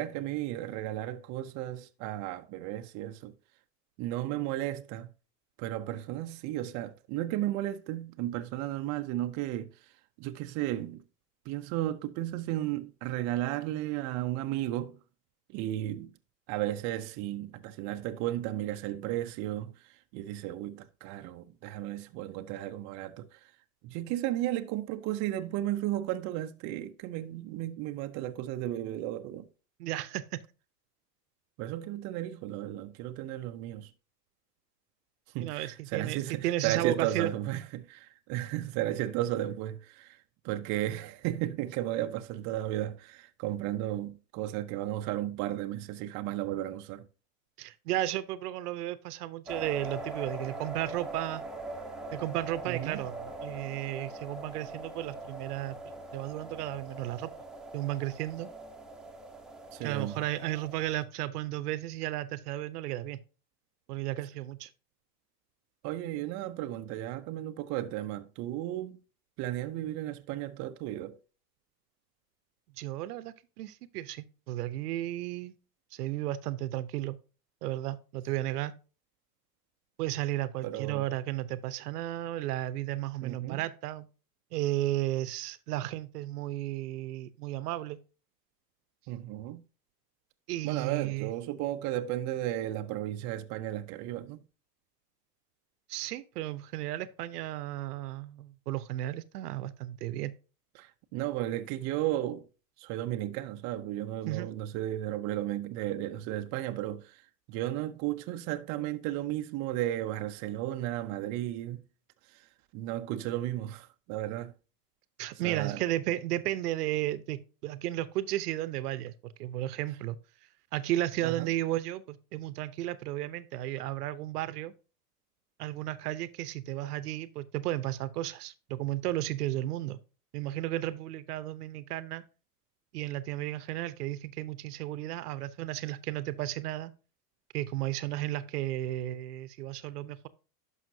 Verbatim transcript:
que a mí regalar cosas a bebés y eso no me molesta, pero a personas sí, o sea, no es que me moleste en persona normal, sino que yo qué sé, pienso, tú piensas en regalarle a un amigo y a veces sin hasta sin darte cuenta miras el precio y dices, uy, está caro, déjame ver si puedo encontrar algo más barato. Yo es que a esa niña le compro cosas y después me fijo cuánto gasté, que me, me, me mata las cosas de bebé, la verdad. Ya. Por eso quiero tener hijos, la verdad. Quiero tener los míos. Mira, a ver si Será, tienes, si chis- tienes será esa chistoso vocación. después. Será chistoso después. Porque que me voy a pasar toda la vida comprando cosas que van a usar un par de meses y jamás la volverán a usar. Ya, eso por ejemplo con los bebés pasa mucho de lo típico, de que le compran ropa, le compran ropa y Ujú. claro, eh, según van creciendo, pues las primeras le va durando cada vez menos la ropa. Según van creciendo, que a lo mejor Sí. hay, hay ropa que la- se la ponen dos veces y ya la tercera vez no le queda bien, porque ya ha crecido mucho. Oye, y una pregunta, ya cambiando un poco de tema. ¿Tú planeas vivir en España toda tu vida? Yo la verdad es que en principio sí, porque aquí se vive bastante tranquilo, la verdad, no te voy a negar. Puedes salir a cualquier Pero... hora que no te pasa nada, la vida es más o menos ujú. barata, es, la gente es muy, muy amable Ujú. Bueno, a ver, yo y supongo que depende de la provincia de España en la que vivas, ¿no? sí, pero en general España por lo general está bastante bien. No, porque es que yo soy dominicano, ¿sabes? Pues yo no, Ujú. no, no soy de República Dominica- de, de- no soy de España, pero yo no escucho exactamente lo mismo de Barcelona, Madrid. No escucho lo mismo, la verdad. O Mira, es que sea, depe- depende de, de a quién lo escuches y dónde vayas, porque por ejemplo, aquí la ciudad donde ajá. vivo yo pues, es muy tranquila, pero obviamente hay, habrá algún barrio, algunas calles que si te vas allí pues te pueden pasar cosas, pero como en todos los sitios del mundo. Me imagino que en República Dominicana y en Latinoamérica en general, que dicen que hay mucha inseguridad, habrá zonas en las que no te pase nada, que como hay zonas en las que si vas solo mejor.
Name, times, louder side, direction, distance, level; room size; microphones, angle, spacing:
voice 1, 0.0-3.3 4.0-5.1 5.6-11.0 11.5-15.0 15.5-16.1 16.5-23.5 23.8-29.5 31.6-33.9 35.3-47.1 52.6-53.0 59.7-60.3 65.8-69.0 69.4-71.2 80.6-81.0 83.2-83.6 89.1-89.6 90.6-94.4 100.7-102.5 102.8-111.8 112.3-114.5 115.4-115.8 121.2-121.5, right 14 dB, 35° right, 0.6 m, -34 dB
voice 2, 29.8-30.2 35.4-37.3 47.6-51.4 52.1-55.8 56.1-57.3 57.7-58.5 59.8-63.2 63.9-64.7 72.8-75.5 75.9-77.2 77.6-78.7 80.0-84.1 84.5-88.0 90.5-91.3 95.9-100.3 104.3-104.5 115.2-120.2 120.7-124.7 125.6-130.0 130.3-132.2 132.9-136.9 137.5-140.3, right 14 dB, 70° right, 0.8 m, -34 dB
sound 1, 49.5-61.0, right 2 dB, ahead, 1.0 m, -42 dB
11.0 x 5.7 x 2.7 m
hypercardioid pair, 110°, 48 cm